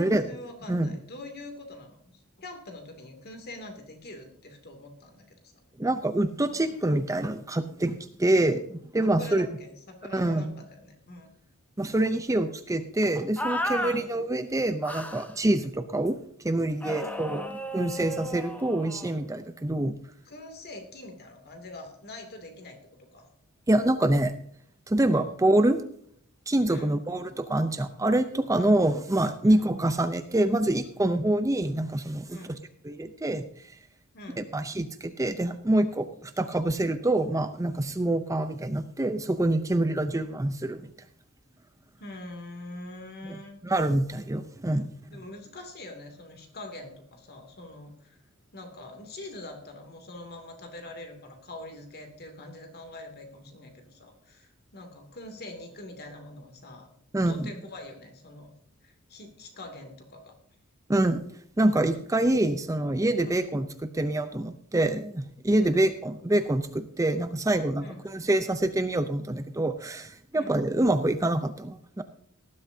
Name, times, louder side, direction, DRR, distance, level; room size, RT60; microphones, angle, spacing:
voice 1, 0.0-5.5 9.0-11.3 13.7-14.0 16.8-17.6 20.3-22.8 23.1-23.3 25.1-25.4 26.7-27.2 28.6-28.8 29.4-29.7 32.3-32.6 34.1-34.5 42.0-43.6 45.1-48.2 48.5-56.9 57.3-58.5 58.8-60.4 63.2-63.4 65.5-65.9 67.8-68.1 70.3-70.6, left 1 dB, 45° left, 4 dB, 2.6 m, -44 dB
voice 2, 5.8-9.5 10.1-10.5 11.8-17.5 17.7-19.9 23.7-24.3 24.9-25.8 26.5-32.6 32.8-33.7 34.4-40.8 43.6-45.2 57.1-57.5 60.9-61.2 61.6-72.0, right 1 dB, 15° right, 9 dB, 0.6 m, -26 dB
sound 1, 13.4-14.0 14.8-15.3 16.8-19.1, equal, 5° left, 1.1 m, -34 dB
18.5 x 11.5 x 2.8 m, 0.65 s
head